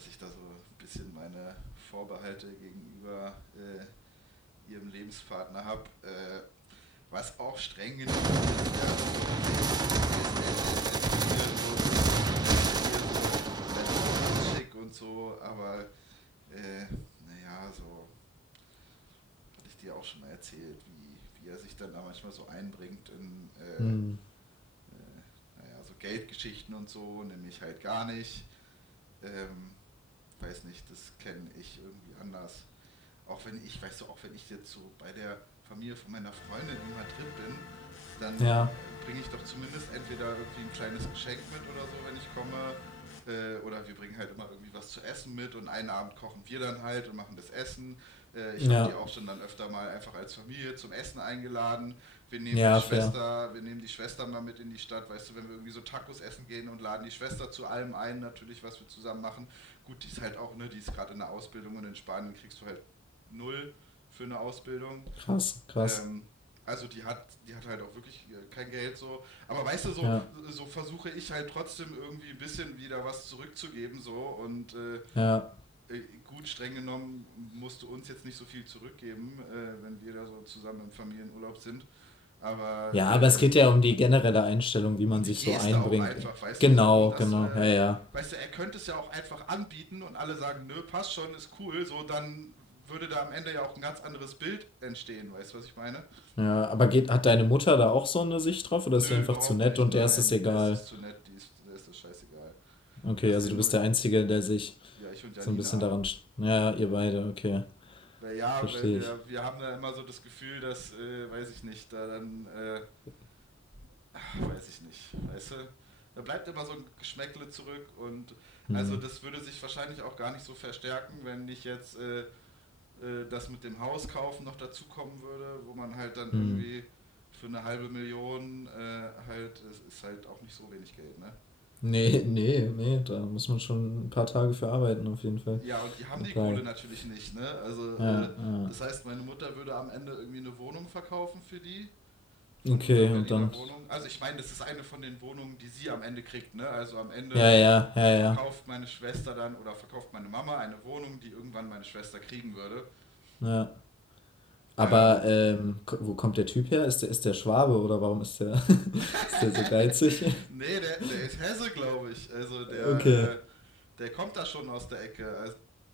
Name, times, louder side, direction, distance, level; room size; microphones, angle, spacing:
voice 1, 0.0-3.9 4.6-6.4 6.7-18.1 18.9-19.0 19.6-24.0 24.9-25.2 25.6-28.7 29.2-29.7 30.4-32.6 33.0-35.4 35.6-37.9 38.2-62.8 63.3-63.7 64.1-65.3 65.8-66.2 66.7-67.2 67.4-75.2 75.9-83.5 85.1-87.7 88.1-96.3 99.0-103.8 105.0-105.9 108.2-112.8 114.1-122.5 122.9-126.8 127.3-131.3 135.6-141.9 142.7-147.5 148.2-153.4 154.8-155.2 159.0-159.7 160.0-163.4 163.7-165.5, right 3 dB, 60° right, 1.9 m, -40 dB
sound 1, 8.1-14.6, right 3 dB, 20° right, 0.6 m, -29 dB
voice 2, 23.8-24.2 38.4-38.7 48.6-48.9 52.5-53.1 65.3-66.0 70.0-70.2 75.2-75.5 82.9-86.1 86.6-88.0 96.4-100.8 103.0-104.7 105.5-107.7 108.8-109.0 118.7-119.0 126.3-126.6 131.8-135.7 136.4-136.6 138.0-138.7 142.6-143.6 147.3-148.4 153.4-153.7 154.8-159.1 159.4-160.4 161.0-161.2 162.7-163.3, left 2 dB, 25° left, 0.5 m, -25 dB
sound 2, 36.3-43.2, left 4 dB, 75° left, 2.2 m, -46 dB
16.5 x 6.8 x 3.0 m
head